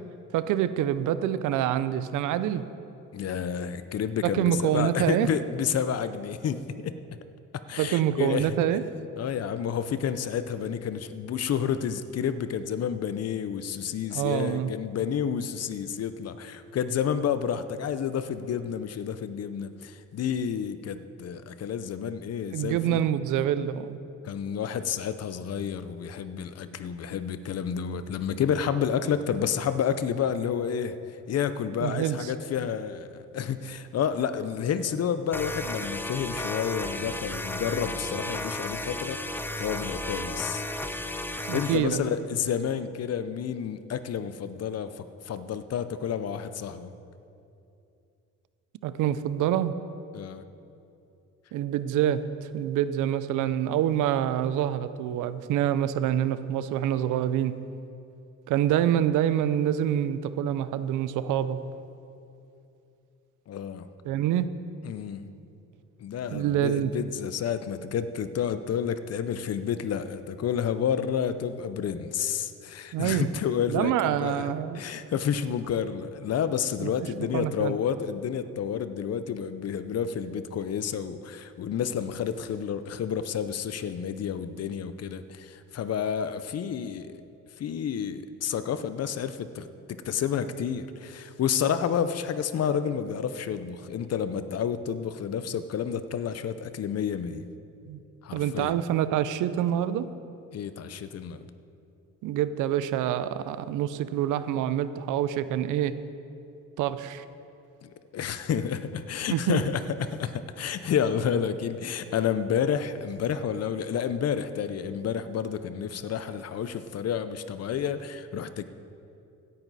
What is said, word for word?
فاكر الكريبات اللي كان عند اسلام عادل؟ يا الكريب فاكر كان بسبعة مكوناتها ايه؟ ب- بسبعة جنيه. فاكر مكوناتها ايه؟ اه يا عم، هو في كان ساعتها بانيه، كان ش- شهرة الكريب كان زمان بانيه والسوسيس، يا اه. كان بانيه والسوسيس يطلع. وكان زمان بقى براحتك، عايز اضافة جبنة مش اضافة جبنة. دي كانت اكلات زمان ايه زي الجبنة الفل. الموتزاريلا. كان واحد ساعتها صغير وبيحب الاكل وبيحب الكلام دوت، لما كبر حب الاكل اكتر، بس حب اكل بقى اللي هو ايه، ياكل بقى، عايز حاجات الهيلث. فيها. اه لا، الهيلث دوت بقى الواحد لما فهم شويه ودخل وجرب الصراحه يعيش عليه فتره، فهو بقى كويس. انت اكيد مثلا اكيد. زمان كده مين اكله مفضله ف- فضلتها تاكلها مع واحد صاحبك؟ أكلة مفضلة. اه. البيتزات البيتزا مثلا أول ما ظهرت وعرفناها مثلا هنا في مصر وإحنا صغيرين، كان دايما دايما لازم تاكلها مع حد من صحابك. اه. فاهمني؟ امم. لا ال- الب- ال- البيتزا ساعة ما كانت تقعد تقول لك تعمل في البيت، لا تاكلها بره تبقى برنس. أيوه تقول لا لك بقى ما مفيش مقارنة. لا بس دلوقتي مفيش الدنيا مقارنة فعلا. اتروت، الدنيا اتطورت دلوقتي وبقى بيعملوها في البيت كويسة و... والناس لما خدت خبرة خبرة بسبب السوشيال ميديا والدنيا وكده، فبقى في في ثقافة الناس عرفت تكتسبها كتير. والصراحة بقى مفيش حاجة اسمها راجل ما بيعرفش يطبخ، انت لما تتعود تطبخ لنفسك والكلام ده تطلع شوية أكل مية مية طب أنت حرفيا. عارف أنا اتعشيت النهاردة؟ ايه اتعشيت النهاردة؟ جبت يا باشا نص كيلو لحمة وعملت حواوشي، كان إيه؟ طرش. يلا اكيد. انا امبارح امبارح ولا أول... لا امبارح تاني، امبارح برضه كان نفسي رايح الحواوشي بطريقه مش طبيعيه. رحت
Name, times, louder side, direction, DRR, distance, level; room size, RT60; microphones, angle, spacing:
voice 1, 0.3-2.6 4.2-5.3 7.8-8.8 14.1-14.7 22.5-24.0 31.8-32.3 41.5-42.0 48.8-49.7 51.5-57.6 58.5-61.6 64.0-64.5 66.3-66.9 72.9-73.3 73.7-74.8 76.8-76.9 77.3-77.7 97.9-98.0 98.3-100.1 102.2-105.9 106.8-107.2 109.3-109.6, right 11 dB, 90° right, 13 dB, 0.6 m, -26 dB
voice 2, 3.1-7.0 7.5-8.5 9.2-23.0 24.2-31.0 31.3-39.2 39.6-40.6 41.5-46.9 50.1-50.4 63.5-63.9 64.8-65.3 66.0-87.2 87.6-97.5 98.2-98.7 100.5-101.5 107.8-118.6, left 8 dB, 55° left, 12 dB, 0.7 m, -30 dB
sound 1, 35.3-41.8, left 1 dB, 5° left, 0.6 m, -33 dB
16.5 x 9.4 x 4.1 m, 2.7 s
cardioid pair, 90°, 30 cm